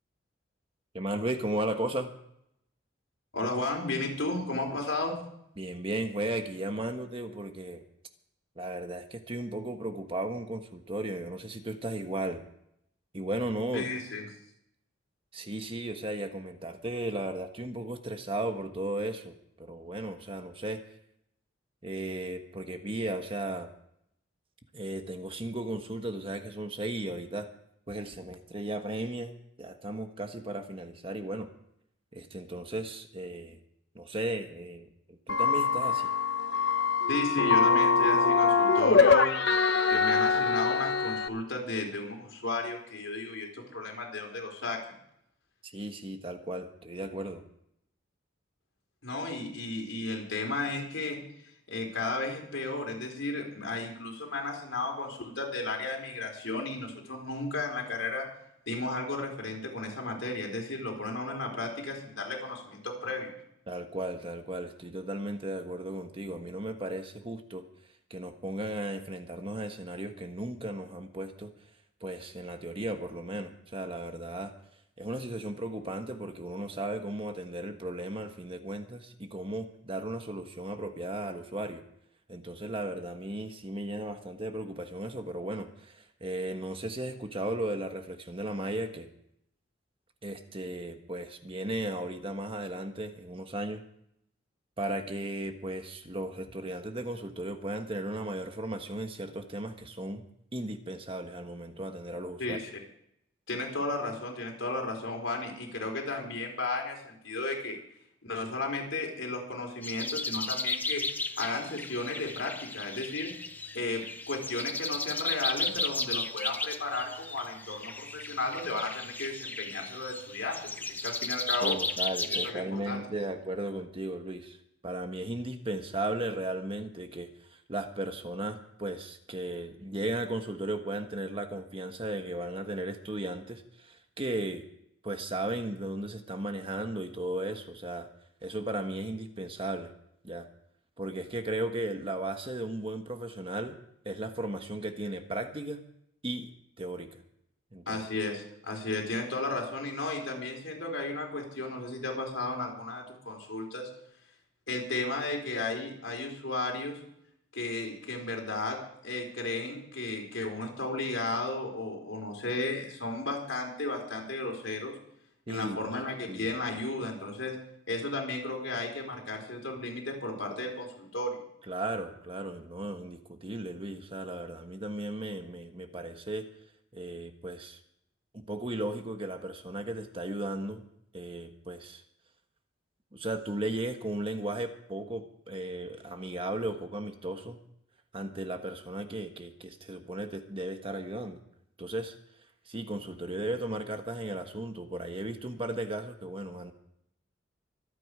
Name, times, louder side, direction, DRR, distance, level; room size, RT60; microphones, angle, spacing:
voice 1, 0.9-2.1 5.6-7.8 8.6-12.4 13.1-13.9 15.3-20.8 21.8-23.7 24.7-27.5 27.9-31.5 32.1-33.6 33.9-36.1 45.6-47.4 63.7-67.6 68.1-71.5 72.0-74.5 75.0-81.8 82.3-89.1 90.2-93.9 94.8-100.2 100.5-102.6 121.6-124.6 124.8-134.7 135.0-138.1 138.4-139.9 140.2-140.5 141.0-143.8 144.0-145.8 146.2-146.5 146.8-147.2 147.7-148.0 165.5-165.9 166.3-166.5 171.7-176.5 176.9-177.8 178.3-180.9 181.1-182.0 183.1-187.6 188.1-191.4 191.8-192.1 192.7-196.7, right 1 dB, 30° right, 6 dB, 1.3 m, -36 dB
voice 2, 3.3-5.2 13.7-14.2 37.1-39.4 39.8-44.8 49.0-51.2 51.7-58.3 58.7-63.3 102.4-102.7 103.5-107.8 108.2-111.0 111.4-113.3 113.7-120.6 121.0-121.7 122.3-123.0 147.9-153.9 154.7-157.0 157.5-164.9 165.5-167.6 167.9-171.4, left 2 dB, 85° left, 1 dB, 4.4 m, -34 dB
sound 1, 35.3-41.3, left 5 dB, 60° left, 0.8 m, -23 dB
sound 2, 109.8-122.5, left 2 dB, 10° left, 0.5 m, -35 dB
25.0 x 8.9 x 4.9 m, 0.73 s
head